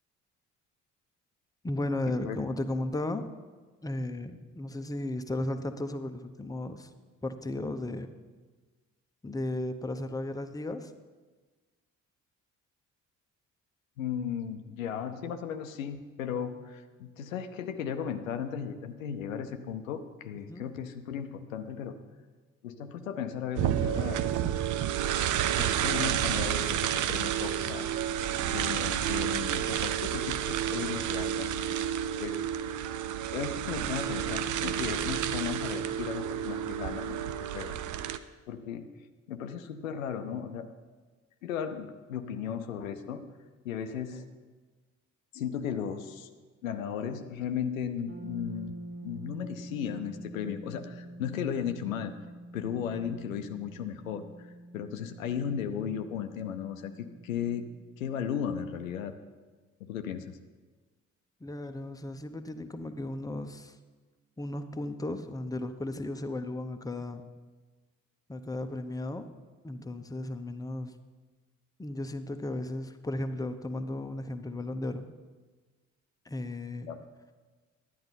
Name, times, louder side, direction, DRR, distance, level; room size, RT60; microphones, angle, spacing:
voice 1, 1.6-3.2 3.8-6.9 7.2-8.1 9.2-10.9 20.5-20.6 61.4-63.8 64.4-67.2 68.3-69.2 69.6-70.9 71.8-75.1 76.2-76.9, left 1 dB, 10° left, 7 dB, 0.7 m, -35 dB
voice 2, 14.0-22.0 22.6-24.3 25.6-27.9 28.5-31.9 32.2-32.5 33.3-37.8 38.5-40.7 41.4-43.3 43.6-44.3 45.3-46.3 46.6-52.1 52.5-57.7 58.0-59.2 59.8-60.4 76.8-77.0, left 8 dB, 85° left, 8 dB, 0.5 m, -36 dB
sound 1, 23.5-38.2, right 10 dB, 50° right, 0.5 m, -30 dB
sound 2, 48.1-57.9, right 1 dB, 30° right, 1.7 m, -46 dB
10.5 x 10.0 x 4.0 m, 1.4 s
figure-of-eight pair, 40°, 39 cm